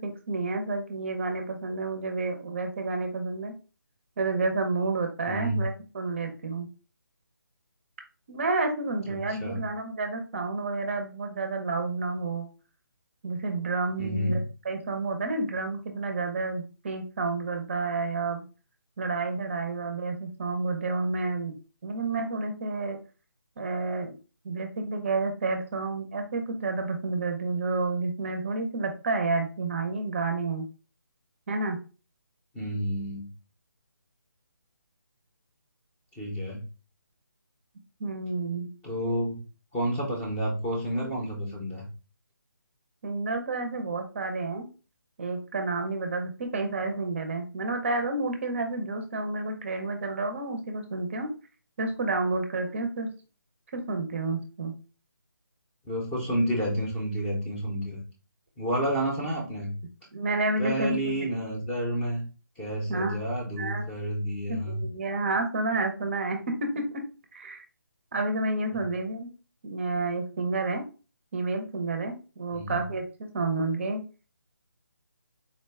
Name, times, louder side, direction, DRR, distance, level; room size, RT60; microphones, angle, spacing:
voice 1, 0.0-3.5 4.2-6.7 8.3-12.5 13.2-18.5 19.0-21.5 21.8-23.0 23.6-24.2 24.4-30.7 31.5-31.8 38.0-38.7 43.0-44.7 45.2-51.3 51.8-53.1 53.7-54.7 60.1-61.2 62.9-63.2 63.6-63.9 64.5-67.0 67.3-67.6 68.1-69.3 69.6-70.8 71.3-74.0, right 3 dB, 35° right, 5 dB, 0.6 m, -30 dB
voice 2, 5.3-5.6 9.1-9.6 14.0-14.4 32.5-33.3 36.2-36.6 38.8-39.4 39.7-41.9 55.8-58.0 58.6-59.7 60.6-62.3 62.6-64.8 72.5-72.8, equal, 10° left, -3 dB, 0.7 m, -30 dB
3.9 x 2.2 x 3.3 m, 0.34 s
figure-of-eight pair, 165°, 11 cm